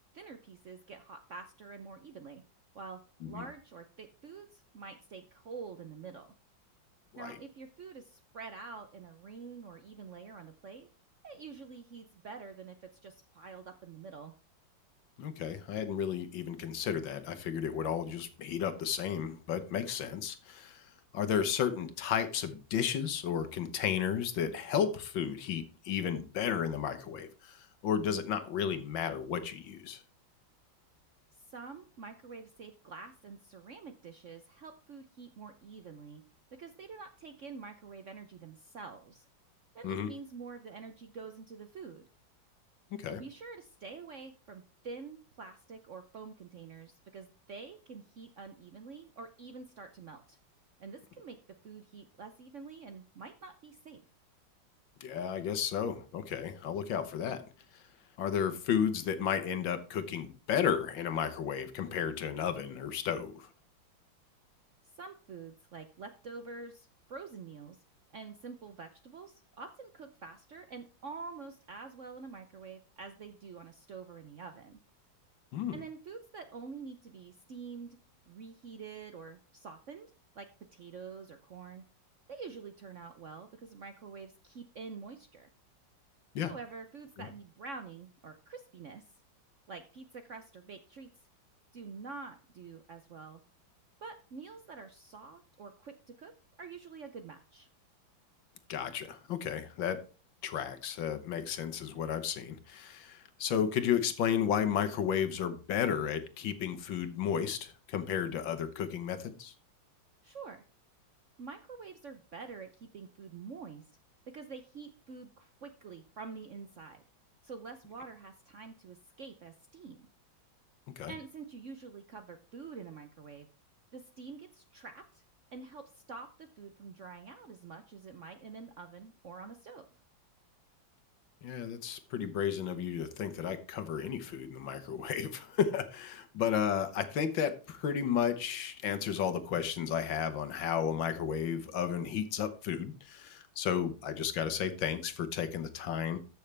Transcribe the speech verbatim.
Thinner pieces get hot faster and more evenly, while Hmm. large or thick foods might stay cold in the middle. Now, Right. if your food is spread out in a ring or even layer on the plate, it usually heats better than if it's just piled up in the middle. Okay. I hadn't really even considered that. I figured it would all just heat up the same, but makes sense. Are there certain types of dishes or containers that help food heat even better in the microwave? Or does it not really matter what you use? Some microwave safe glass and ceramic dishes help food heat more evenly because they do not take in microwave energy themselves. And this Hmm. means more of the energy goes into the food. Okay. Be sure to stay away from thin plastic or foam containers because they can heat unevenly or even start to melt. And this can make the food heat less evenly and might not be safe. Yeah, I guess so. Okay. I'll look out for that. Are there foods that might end up cooking better in a microwave compared to an oven or stove? Some foods, like leftovers, frozen meals, and simple vegetables, often cook faster and almost as well in a microwave as they do on a stove or in the oven. And Hmm. then foods that only need to be steamed, reheated, or softened, like potatoes or corn, they usually turn out well because microwaves keep in moisture. Yeah. However, foods that need browning or crispiness, like pizza crust or baked treats, do not do as well. But meals that are soft or quick to cook are usually a good match. Gotcha. Okay. That tracks. Uh, makes sense, is what I've seen. So, could you explain why microwaves are better at keeping food moist compared to other cooking methods? Sure, microwaves are better at keeping food moist because they heat food quickly from the inside, so less water has time to escape as steam. Okay. And since you usually cover food in a microwave, the steam gets trapped and helps stop the food from drying out as much as it might in an oven or on a stove. Yeah, that's pretty brazen of you to think that I cover any food in the microwave. But uh, I think that pretty much answers all the questions I have on how a microwave oven heats up food. So I just got to say thanks for taking the time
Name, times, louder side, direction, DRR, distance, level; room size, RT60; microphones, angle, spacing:
voice 1, 0.1-2.4 2.7-6.3 7.2-10.9 11.2-14.3 31.3-36.2 36.6-39.3 39.7-42.0 43.1-50.4 50.8-51.4 51.6-54.0 65.0-67.8 68.1-74.8 75.7-78.0 78.3-80.1 80.3-81.8 82.3-85.5 86.4-89.0 89.7-91.1 91.7-93.4 94.0-96.3 96.6-97.7 110.2-110.6 111.4-113.8 114.3-117.0 117.4-120.1 121.1-123.5 123.9-125.2 125.5-129.9, right 5 dB, 60° right, 7 dB, 0.8 m, -47 dB
voice 2, 15.2-30.0 39.8-40.1 43.0-43.2 55.0-57.4 58.2-63.5 75.5-75.8 86.4-86.5 98.7-100.0 100.4-109.5 121.0-121.1 131.4-146.2, left 8 dB, 75° left, 10 dB, 1.8 m, -33 dB
14.0 x 6.5 x 3.3 m, 0.36 s
omnidirectional pair, 2.1 m